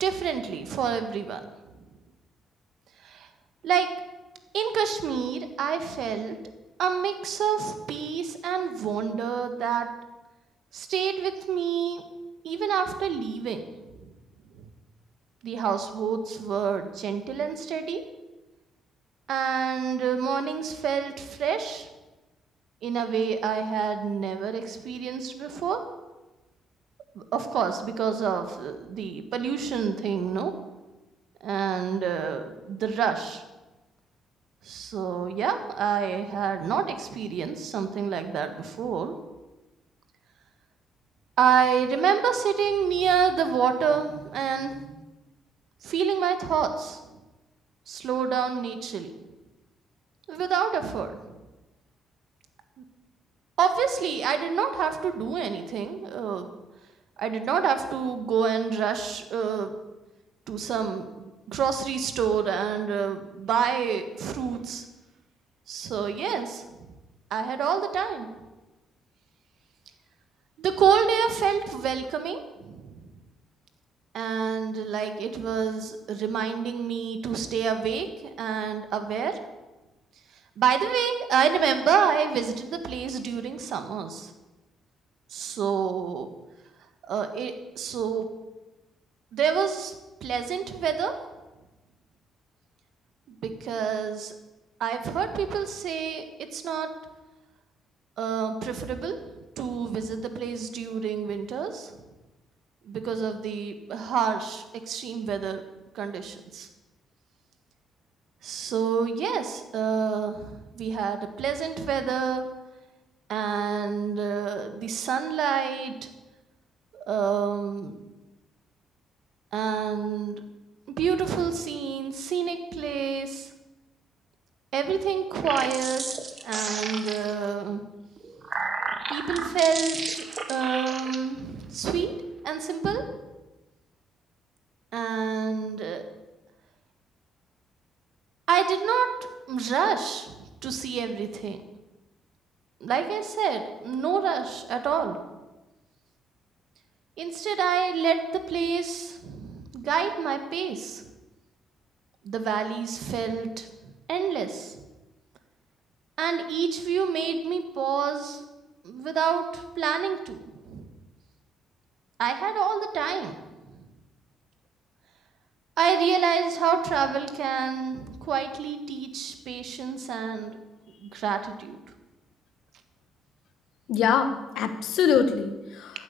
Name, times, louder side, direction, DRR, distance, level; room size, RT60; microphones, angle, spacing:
voice 1, 0.0-1.4 3.0-3.3 3.6-3.9 4.5-6.4 6.8-9.9 10.7-12.0 12.4-13.6 14.0-14.1 14.6-14.7 15.4-18.0 19.3-21.9 22.8-25.8 27.1-30.5 31.4-33.4 34.6-39.1 41.4-44.8 45.8-47.0 47.9-49.1 50.3-51.1 53.6-56.5 57.2-59.7 60.5-64.8 65.7-66.7 67.3-68.3 70.6-73.0 74.1-78.1 78.4-79.4 80.6-84.3 85.3-86.3 87.1-88.3 89.3-89.9 90.2-91.2 93.3-94.3 94.8-96.2 96.5-96.9 98.2-99.2 99.6-101.9 102.9-105.6 105.9-106.7 108.4-112.4 113.3-116.1 116.9-118.0 119.5-120.4 121.0-123.5 124.7-126.2 126.4-127.8 129.1-132.1 132.4-133.0 134.9-136.0 138.5-139.1 139.5-141.6 142.8-145.2 147.2-148.2 148.5-151.0 152.2-154.7 156.2-158.4 158.8-160.9 162.2-163.3 163.7-163.8 165.8-170.6 171.0-171.8, right 7 dB, 75° right, 8 dB, 1.5 m, -28 dB
sound 1, 125.3-127.5 128.2-131.2, right 4 dB, 40° right, 1.4 m, -33 dB
voice 2, 173.9-176.0, left 7 dB, 85° left, 9 dB, 1.3 m, -24 dB
14.5 x 8.1 x 7.1 m, 1.1 s
cardioid pair, 90°, 0 cm